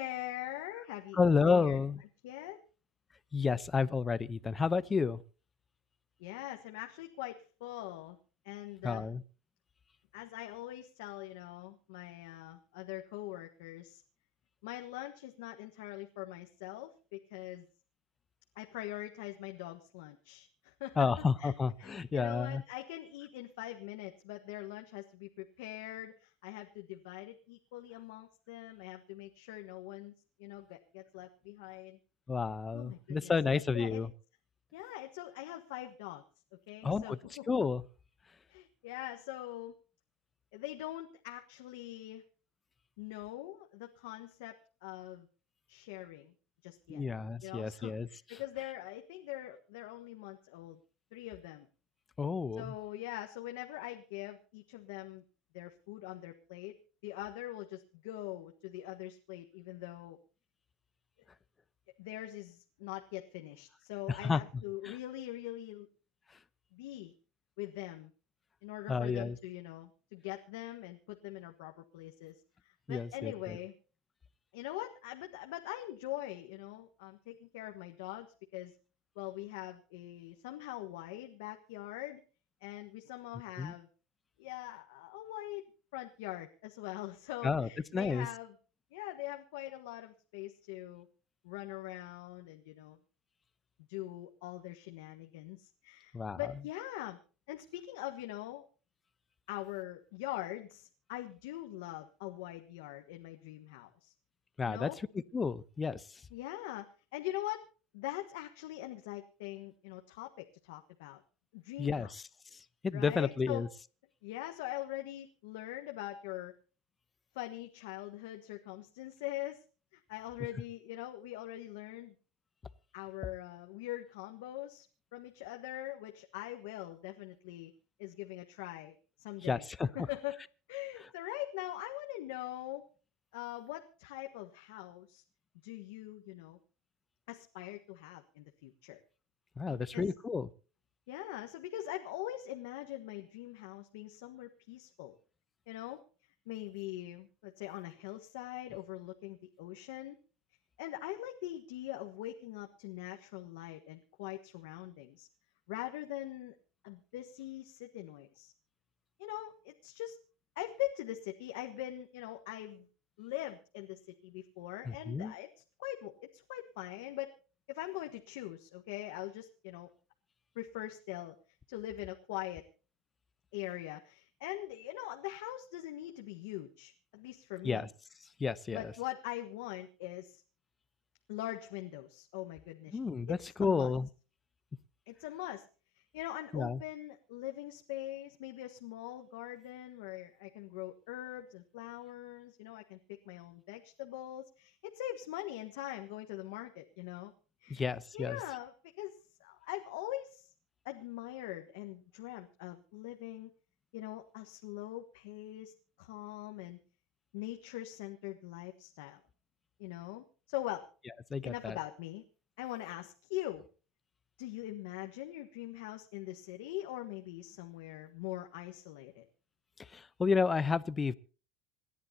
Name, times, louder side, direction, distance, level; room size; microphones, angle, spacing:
voice 1, 0.0-1.2 1.5-1.8 2.2-2.6 6.2-8.2 8.4-9.1 10.1-14.0 14.6-17.6 18.5-21.1 21.4-21.5 21.8-30.1 30.4-32.0 32.7-33.4 33.7-34.0 34.7-36.2 36.7-37.5 38.5-39.8 40.5-42.2 43.0-45.3 45.7-46.3 46.6-47.0 47.4-50.8 51.1-51.7 52.6-55.2 55.5-56.7 57.0-60.2 62.0-65.9 66.7-67.1 67.6-68.1 68.6-73.7 74.5-78.7 79.1-82.2 82.6-83.9 84.4-85.6 85.9-88.5 88.9-91.1 91.4-93.0 93.9-97.2 97.5-98.6 99.5-104.1 104.6-105.0 106.3-107.7 107.9-111.2 111.5-112.1 112.9-113.6 114.2-116.5 117.3-119.6 119.9-122.1 122.9-124.9 125.1-127.7 128.0-129.6 129.9-130.4 130.7-132.8 133.3-135.2 135.6-136.6 137.3-139.0 139.6-140.1 141.1-145.1 145.7-146.0 146.5-150.2 150.8-155.3 155.7-156.5 156.8-158.5 159.2-160.2 160.5-162.9 163.2-165.5 165.8-167.3 167.7-169.9 170.5-171.3 171.7-172.6 173.5-177.9 178.7-180.4 181.3-183.0 183.3-183.9 185.1-185.6 186.0-197.3 197.6-197.8 198.1-200.5 200.8-203.5 203.9-205.7 206.0-206.8 207.3-209.2 209.8-210.9 211.4-212.2 212.6-213.6 214.4-219.3, left 15 dB, 85° left, 1.4 m, -42 dB
voice 2, 1.1-2.0 3.3-5.2 8.8-9.2 21.0-22.6 32.3-34.1 36.8-37.2 37.5-37.8 46.9-48.1 52.2-52.7 64.1-65.0 68.9-69.4 72.9-73.6 83.6-83.7 87.4-88.3 96.1-96.4 104.6-106.2 111.8-112.2 112.5-113.7 129.4-129.9 139.6-140.5 164.8-165.3 177.6-177.9 178.4-178.9 182.9-184.1 186.5-186.8 197.7-198.4 211.3-211.8 219.8-221.1, left 5 dB, 20° left, 0.8 m, -31 dB
27.5 x 11.0 x 2.9 m
supercardioid pair, 130°, 0 cm